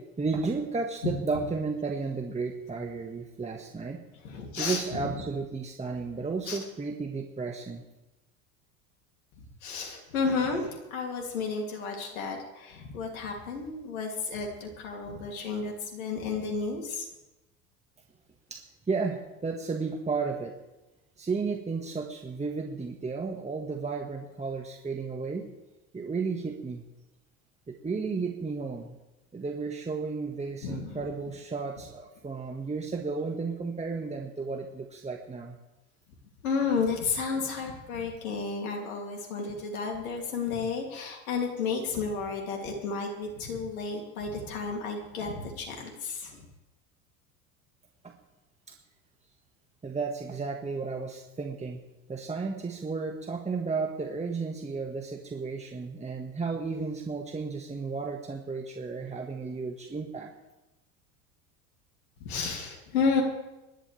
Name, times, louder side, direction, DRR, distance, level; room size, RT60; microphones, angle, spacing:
voice 1, 0.2-4.0 4.6-7.8 18.5-18.6 18.9-20.5 21.2-25.4 25.9-26.8 27.7-28.9 29.3-35.6 48.0-48.1 49.8-51.8 52.1-60.3, right 4 dB, 15° right, 2 dB, 1.7 m, -33 dB
voice 2, 4.2-5.2 6.5-6.6 9.4-17.1 30.6-31.1 36.4-46.4 62.2-63.2, left 5 dB, 75° left, 0 dB, 3.1 m, -32 dB
25.0 x 12.0 x 3.4 m, 1.0 s
hypercardioid pair, 80°, 43 cm